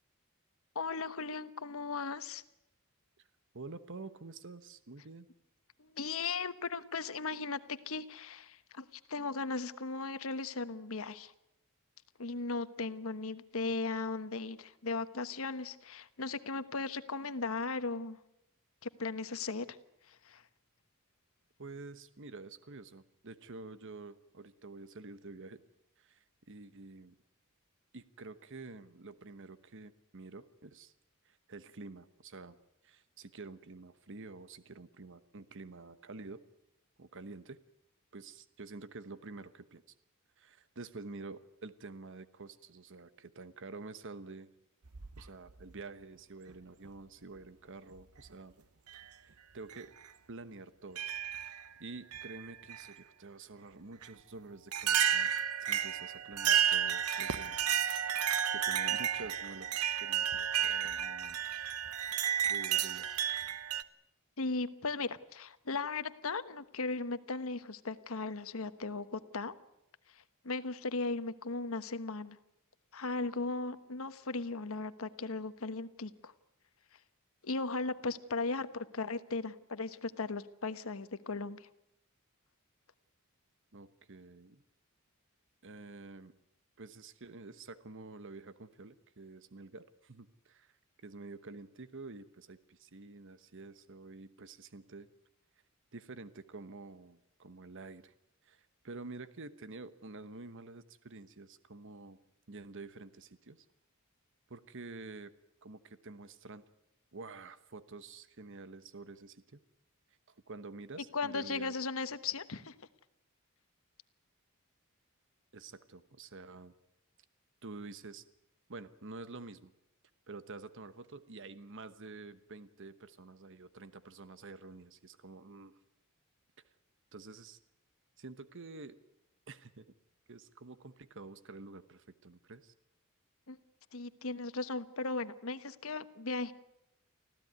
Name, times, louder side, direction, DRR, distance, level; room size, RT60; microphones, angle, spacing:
voice 1, 0.7-2.4 5.8-11.3 12.2-18.2 18.8-19.8 20.1-20.4 64.4-69.5 70.1-72.4 72.9-76.3 77.4-81.7 111.1-112.7 133.5-133.6 133.9-136.5, left 3 dB, 70° left, 12 dB, 1.2 m, -37 dB
voice 2, 3.5-5.3 21.6-25.6 26.0-27.2 27.9-30.9 31.2-32.6 32.8-36.4 37.0-37.6 38.1-39.8 40.4-44.5 45.2-48.5 48.9-49.9 50.3-51.1 51.4-51.5 51.8-55.3 55.6-57.9 58.5-61.4 62.4-63.1 83.7-84.6 85.6-86.3 86.8-90.7 91.0-95.1 95.9-98.1 98.4-102.2 102.5-103.7 104.5-105.3 105.6-106.6 107.1-109.6 110.3-111.7 115.5-116.7 117.6-118.2 118.7-119.7 120.3-125.7 127.1-127.6 128.2-129.0 129.5-129.9 130.3-132.7, right 3 dB, 60° right, 13 dB, 1.1 m, -49 dB
sound 1, 44.9-45.7 46.9-47.0 48.0-48.3 48.9-49.0 49.7-49.8 51.0-51.7 52.1-52.9 54.0-54.1 54.7-63.8, right 9 dB, 90° right, 0.9 m, -32 dB
25.0 x 15.5 x 9.4 m, 0.85 s
head